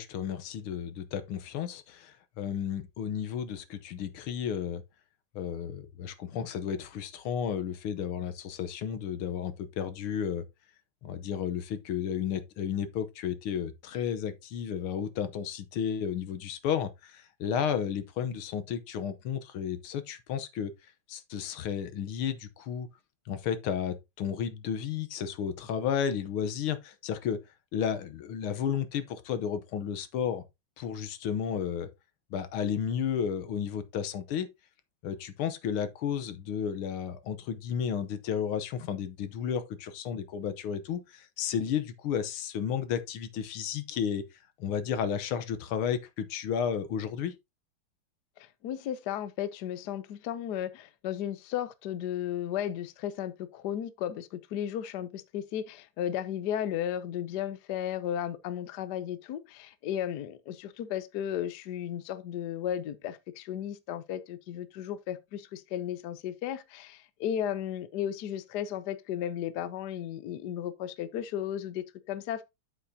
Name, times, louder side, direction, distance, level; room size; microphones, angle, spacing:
voice 1, 0.0-4.8 5.4-10.4 11.0-20.7 21.1-22.9 23.3-27.4 27.7-30.4 30.8-31.9 32.3-34.5 35.0-44.2 44.6-47.3, left 8 dB, 80° left, 1.8 m, -32 dB
voice 2, 48.6-72.4, left 10 dB, 65° left, 1.1 m, -34 dB
8.3 x 8.2 x 2.7 m
omnidirectional pair, 2.3 m